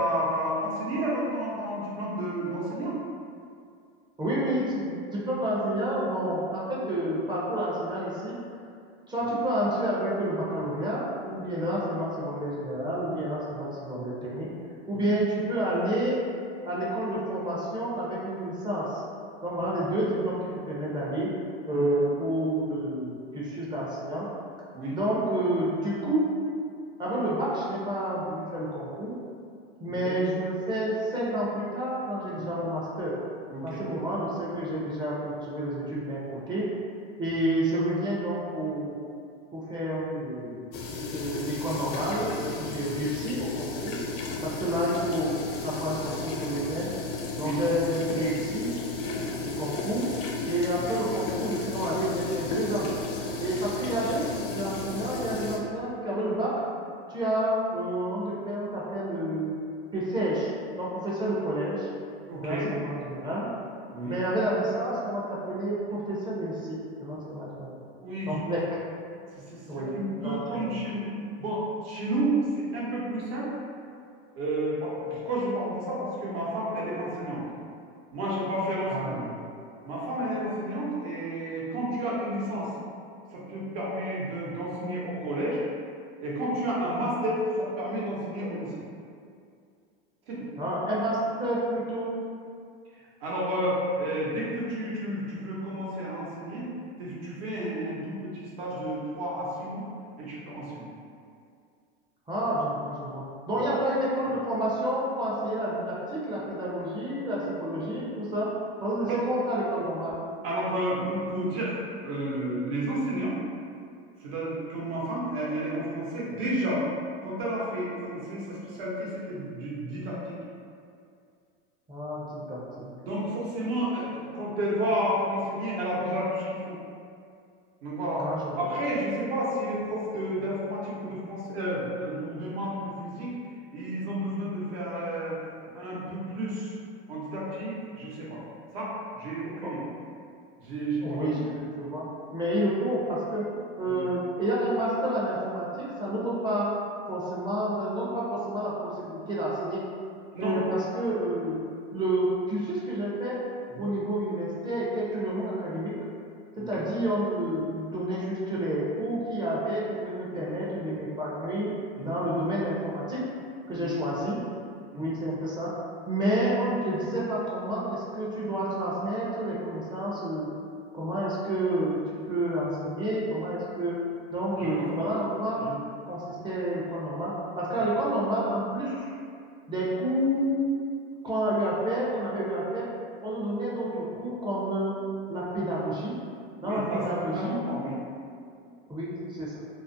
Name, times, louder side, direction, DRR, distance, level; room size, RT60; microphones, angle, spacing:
voice 1, 0.0-3.0 21.7-21.8 24.7-25.0 30.0-30.1 33.5-33.8 47.4-47.6 62.3-62.7 63.9-64.2 68.0-68.6 69.5-71.1 71.4-73.5 74.4-77.4 78.1-79.2 79.8-82.7 83.3-85.6 86.2-88.8 90.3-90.5 93.2-96.7 97.0-99.8 100.2-100.9 103.5-103.6 109.0-109.2 110.4-111.8 112.0-113.4 114.2-116.8 117.2-120.4 122.8-126.8 127.8-128.2 128.5-133.3 133.7-135.4 135.7-136.7 137.1-138.4 138.7-139.8 140.6-141.4 143.9-144.0 150.3-150.6 153.8-153.9 156.6-156.7 160.3-160.5 162.0-162.2 163.7-163.9 164.9-165.0 174.6-174.9 175.6-175.8 186.6-187.0 187.3-188.0, right 1 dB, 70° right, -5 dB, 0.8 m, -31 dB
voice 2, 4.2-8.4 9.1-14.5 14.9-16.2 16.6-19.0 19.4-21.3 21.7-24.3 24.9-26.3 27.0-29.2 29.8-33.2 33.6-36.6 37.2-39.0 39.5-40.6 41.1-44.0 44.4-46.9 47.4-48.7 49.4-50.1 50.4-52.9 53.4-56.5 57.1-59.6 59.9-60.5 60.8-61.9 62.4-63.5 64.1-67.8 68.3-68.8 69.7-69.9 70.2-70.8 78.9-79.3 90.6-92.1 102.3-108.5 108.8-110.2 121.9-122.6 128.2-128.7 139.6-139.7 141.0-143.4 143.8-146.7 147.1-149.8 150.4-151.7 151.9-153.4 153.8-155.9 156.7-161.7 162.0-163.2 163.7-164.4 165.0-165.7 166.1-170.5 170.9-174.0 174.3-175.6 176.0-179.0 179.7-180.5 181.2-182.9 183.2-184.9 185.3-186.1 186.6-187.7 188.9-189.6, right 1 dB, 15° right, -7 dB, 0.4 m, -29 dB
sound 1, 40.7-55.6, left 3 dB, 50° left, 0.4 m, -34 dB
2.4 x 2.0 x 2.6 m, 2.3 s
supercardioid pair, 115°, 31 cm